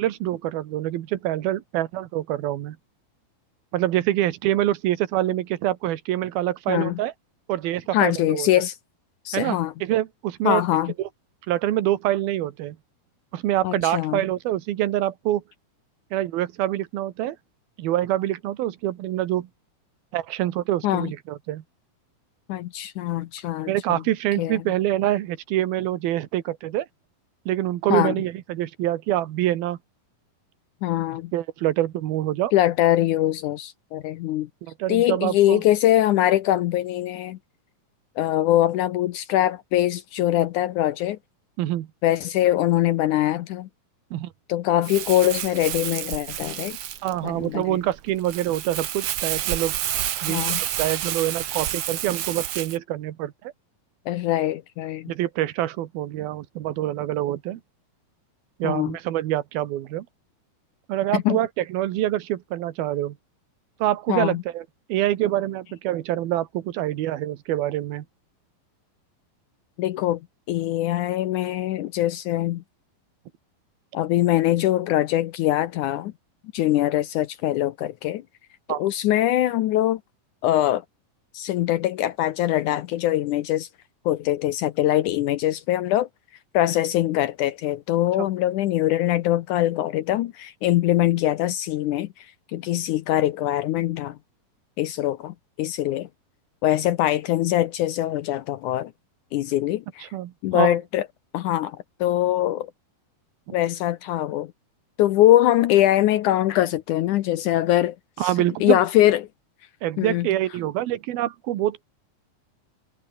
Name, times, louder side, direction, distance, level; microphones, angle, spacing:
voice 1, 0.0-2.8 3.7-7.1 7.5-8.5 9.3-10.6 11.0-11.1 11.5-12.8 13.3-15.4 16.1-17.4 17.8-19.5 20.1-21.6 23.7-26.9 27.5-29.8 31.3-32.5 34.6-35.6 41.6-41.9 44.1-44.3 47.0-49.8 50.1-53.5 55.1-57.6 58.6-60.1 60.9-63.2 63.8-68.0 78.7-78.9 100.0-100.8 103.5-103.6 108.2-108.8 109.8-111.8, right 13 dB, 85° right, 3.2 m, -26 dB
voice 2, 6.7-7.0 7.9-8.7 9.3-9.7 10.4-10.9 13.6-14.2 20.8-21.1 22.5-24.0 24.4-24.6 27.9-28.1 30.8-31.3 32.5-34.5 34.9-37.4 38.2-41.2 42.0-43.7 44.5-46.8 47.2-47.8 50.3-50.6 54.1-55.1 58.6-58.9 61.1-61.4 64.1-64.4 69.8-70.2 70.5-72.6 73.9-76.1 76.5-78.2 78.8-80.0 80.4-80.8 81.3-83.7 84.1-86.1 86.5-92.3 92.5-94.2 94.8-96.1 96.6-98.9 99.3-100.1 100.4-101.1 101.3-102.7 103.5-104.5 105.0-108.0 108.2-108.3 108.6-109.2 110.0-110.3, left 13 dB, 75° left, 2.0 m, -22 dB
Crumpling crinkling, 44.8-52.8, right 11 dB, 60° right, 1.7 m, -29 dB
omnidirectional pair, 4.2 m